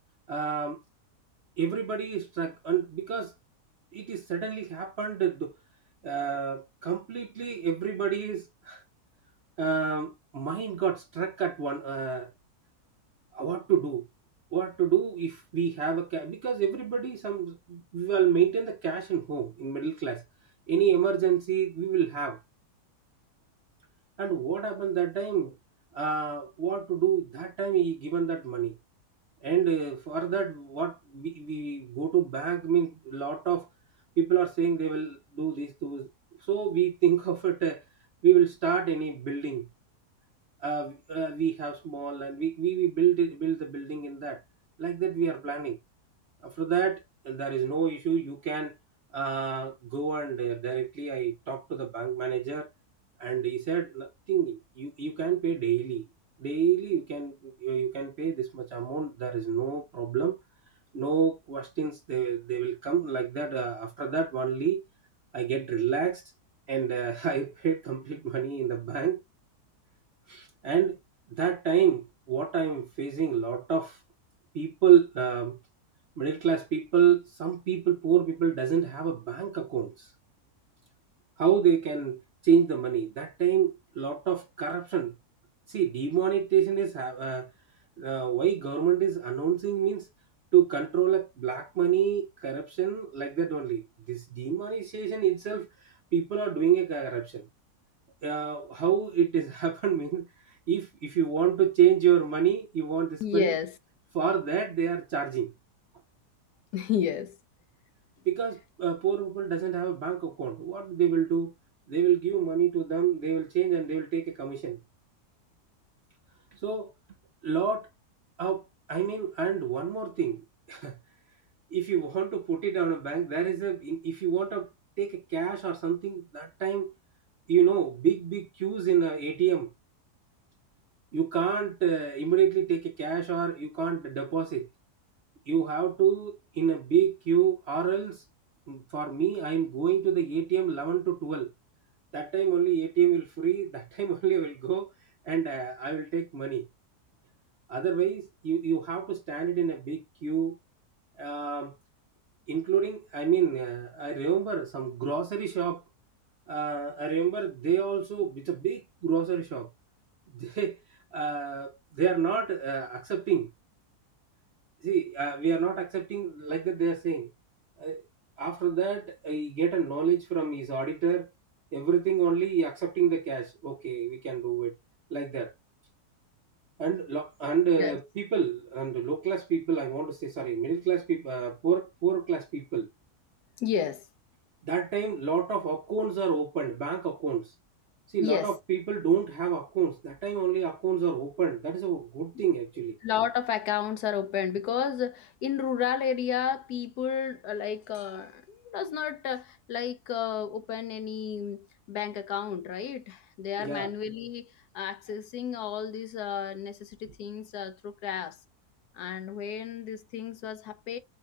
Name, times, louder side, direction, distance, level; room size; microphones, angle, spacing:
voice 1, 0.3-0.8 1.6-3.3 3.9-5.5 6.0-8.8 9.6-12.3 13.3-14.0 14.5-20.2 20.7-22.4 24.2-25.5 25.9-28.7 29.4-33.7 34.2-36.1 36.4-37.8 38.2-39.7 40.6-44.4 44.8-45.8 46.4-48.7 49.1-52.7 53.2-56.0 56.4-60.4 60.9-64.8 65.3-66.2 66.7-69.2 70.3-71.0 71.4-74.0 74.5-75.6 76.2-80.1 81.4-85.1 85.7-87.5 88.0-90.1 90.5-93.8 94.1-97.5 98.2-100.3 100.7-103.5 104.1-105.5 108.3-111.5 111.9-114.8 116.6-116.9 117.4-117.9 118.4-118.6 118.9-121.0 121.7-124.7 125.0-126.9 127.5-129.7 131.1-134.7 135.5-138.2 138.7-141.5 142.1-144.9 145.3-146.7 147.7-150.6 151.2-151.7 152.5-155.8 156.5-159.7 160.3-160.8 161.1-163.5 164.8-167.3 167.8-168.0 168.4-171.3 171.7-174.7 175.1-175.5 176.8-182.9 184.6-187.5 188.1-193.0 203.6-203.9, right 8 dB, 60° right, 0.7 m, -28 dB
voice 2, 103.2-103.7 106.7-107.4 177.8-178.0 183.6-184.1 188.2-188.5 193.0-208.4 208.9-211.0, left 8 dB, 80° left, 1.2 m, -32 dB
5.4 x 3.6 x 2.4 m
omnidirectional pair, 1.7 m